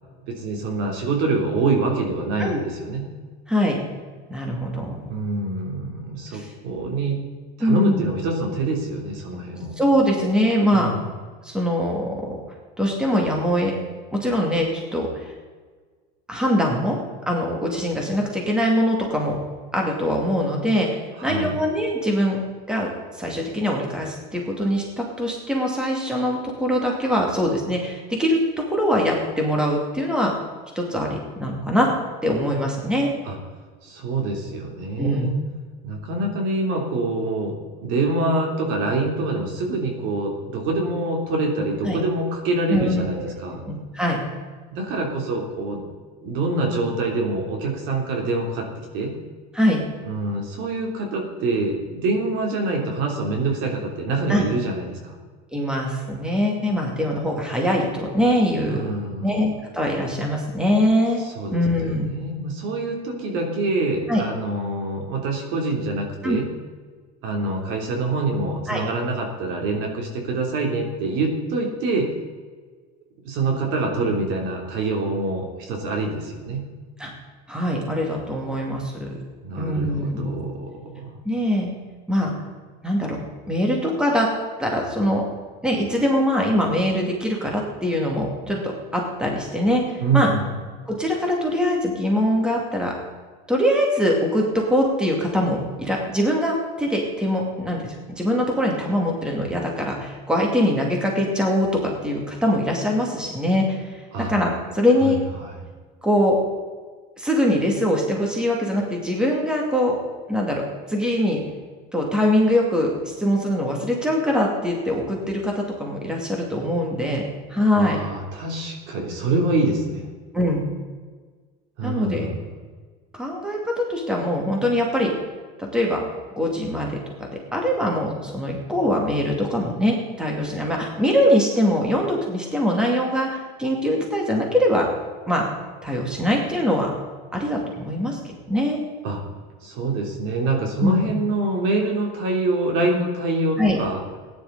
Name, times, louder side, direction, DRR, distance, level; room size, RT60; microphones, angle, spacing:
voice 1, 0.3-3.1 5.1-7.2 7.6-9.7 10.7-11.1 21.2-21.6 33.2-33.4 33.8-35.4 35.8-43.6 44.7-45.9 46.2-48.7 48.9-49.1 50.0-55.2 58.7-59.3 61.3-66.4 67.2-72.1 73.2-76.6 79.4-81.2 90.0-90.5 104.1-104.3 105.0-105.6 117.7-120.1 121.8-122.5 139.0-139.2 139.6-144.0, right 2 dB, 65° right, 1 dB, 3.2 m, -25 dB
voice 2, 3.5-3.8 4.3-4.9 6.3-6.5 7.6-8.1 9.8-10.9 11.4-12.4 12.8-13.7 14.1-15.3 16.3-17.0 17.3-19.4 19.7-22.4 22.7-22.9 23.1-30.3 30.7-31.9 32.2-33.1 35.0-35.3 41.8-42.0 42.7-43.3 43.6-44.2 49.5-49.8 54.3-54.4 55.5-58.8 59.2-61.2 61.5-62.1 64.1-64.2 66.2-66.4 68.7-68.8 77.0-77.1 77.5-79.2 79.6-80.4 81.2-81.7 82.1-82.3 82.8-83.2 83.5-84.3 84.6-85.2 85.6-88.6 88.9-90.3 90.9-92.9 93.5-105.2 106.0-106.4 107.2-110.0 110.3-110.6 110.9-111.4 111.9-117.2 117.5-118.0 120.3-120.7 121.8-122.3 123.1-125.1 125.6-126.0 126.4-134.9 135.3-135.5 135.8-136.9 137.3-138.2 138.5-138.8 140.8-141.1 143.6-143.8, equal, 5° right, -1 dB, 2.4 m, -22 dB
16.0 x 10.5 x 4.0 m, 1.5 s
supercardioid pair, 135°, 21 cm